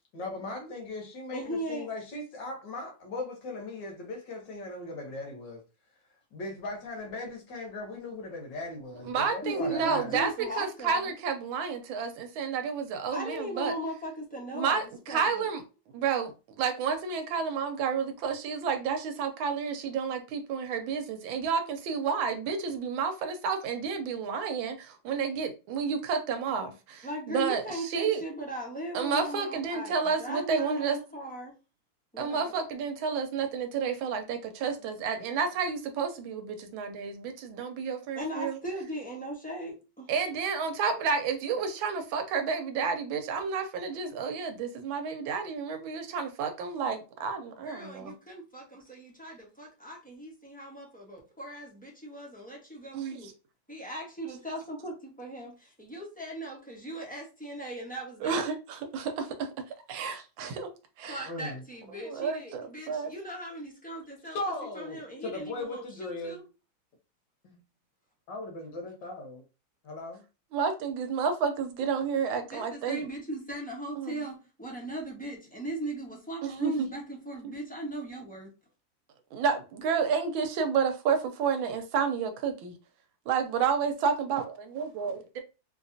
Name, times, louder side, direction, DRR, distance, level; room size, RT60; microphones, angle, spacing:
voice 1, 0.1-5.6 6.3-10.2 61.3-61.6 64.3-66.4 67.4-67.6 68.3-69.4 69.8-70.2, left 2 dB, 70° left, 2 dB, 1.7 m, -38 dB
voice 2, 1.3-1.9 9.4-11.1 13.1-15.5 27.0-31.6 32.1-32.5 38.1-40.1 47.6-53.3 53.7-58.4 59.9-60.0 61.0-64.4 64.7-66.4 72.5-78.5, right 1 dB, 5° left, -3 dB, 0.7 m, -38 dB
voice 3, 9.0-13.7 14.5-15.6 15.9-16.3 16.6-28.2 28.9-31.0 32.2-38.6 40.1-48.1 52.9-53.3 58.2-59.5 59.9-60.7 61.0-61.3 61.9-63.1 70.5-73.1 74.0-74.3 76.4-76.9 77.4-77.5 79.3-82.8 83.3-85.4, right 6 dB, 90° right, 7 dB, 1.5 m, -30 dB
3.8 x 2.9 x 2.7 m, 0.31 s
omnidirectional pair, 2.1 m